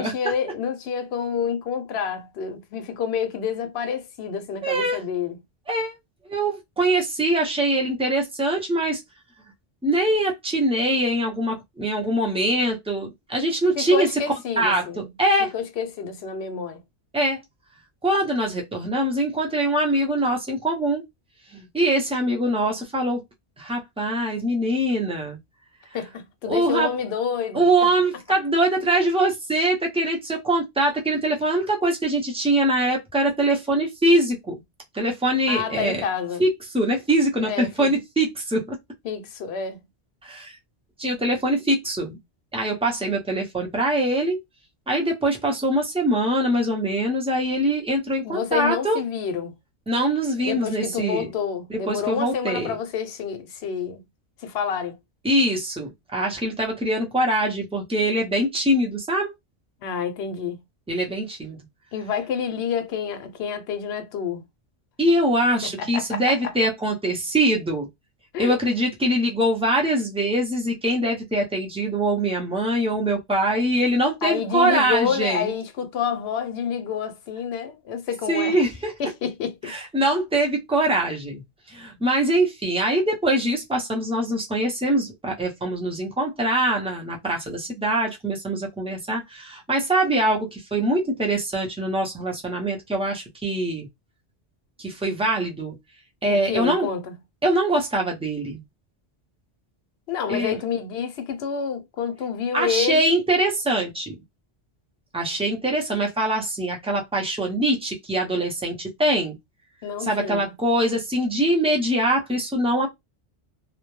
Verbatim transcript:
tinha, não tinha como encontrar, t- ficou meio que desaparecido assim na cabeça dele. Eu conheci, achei ele interessante, mas nem atinei em alguma, em algum momento. A gente não Ficou tinha esse esquecido, assim. contato. É, Ficou esquecido assim na memória. é. Quando nós retornamos, eu encontrei um amigo nosso em comum. E esse amigo nosso falou: rapaz, menina, Tu o, deixou o ra- homem o doido. homem fica doido atrás de você, tá querendo seu contato, tá querendo telefone. A única coisa que a gente tinha na época era telefone físico. Telefone Ah, tá em é, casa. fixo, né? Físico, não, É, telefone fi- fixo. fixo, é. Tinha o telefone fixo. Aí eu passei meu telefone para ele. Aí depois passou uma semana, mais ou menos, aí ele entrou em Vocês não contato. se viram Não nos vimos depois que tu nesse. voltou. Depois que Demorou eu uma semana pra voltei. vocês se, se, se falarem. Isso. Acho que ele estava criando coragem, porque ele é bem tímido, sabe? Ah, entendi. Ele é bem tímido. E vai que ele liga, quem, quem atende não é tu. E eu acho que isso deve ter acontecido. Eu acredito que ele ligou várias vezes e quem deve ter atendido, ou minha mãe ou meu pai, e ele não teve Aí desligou, né? coragem. Aí escutou a voz, desligou assim, né? Eu sei como é. Sim, não teve coragem. Mas enfim, aí depois disso passamos, nós nos conhecemos, pa- eh, fomos nos encontrar na, na praça da cidade, começamos a conversar. Mas sabe algo que foi muito interessante no nosso relacionamento, que eu acho que, que foi válido? O É, eu que? Me não, conta. eu não gostava dele. Não, mas aí tu me disse que tu, quando tu viu Achei ele, interessante. Achei interessante, mas falar assim, aquela paixonite que adolescente tem, não sabe, aquela tinha. coisa assim, de imediato, isso não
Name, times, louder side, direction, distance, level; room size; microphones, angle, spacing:
voice 1, 0.0-5.4 13.7-15.1 15.4-16.8 25.9-27.9 35.5-36.4 37.4-37.9 39.0-39.8 48.2-49.5 50.4-54.0 54.4-55.0 59.8-60.6 61.9-64.4 65.6-66.4 68.3-68.6 74.2-78.6 79.0-79.7 96.3-97.1 100.1-103.1 109.8-110.5, left 7 dB, 70° left, 0.8 m, -28 dB
voice 2, 4.6-5.0 5.7-6.0 6.3-9.0 9.8-14.1 14.6-15.5 17.1-17.4 18.0-21.0 21.5-23.2 23.6-25.4 26.5-26.9 27.5-34.6 34.9-36.0 36.4-38.8 40.2-40.6 41.0-42.2 42.5-44.4 44.9-49.0 49.9-51.3 51.7-52.8 55.2-59.3 60.9-61.6 65.0-67.9 68.4-75.5 78.3-78.9 79.7-81.4 81.7-93.9 94.8-95.8 96.2-96.9 97.4-98.6 100.3-100.5 102.5-104.2 105.1-109.4 110.0-112.9, right 1 dB, 5° right, 0.6 m, -23 dB
2.3 x 2.1 x 3.0 m
omnidirectional pair, 1.2 m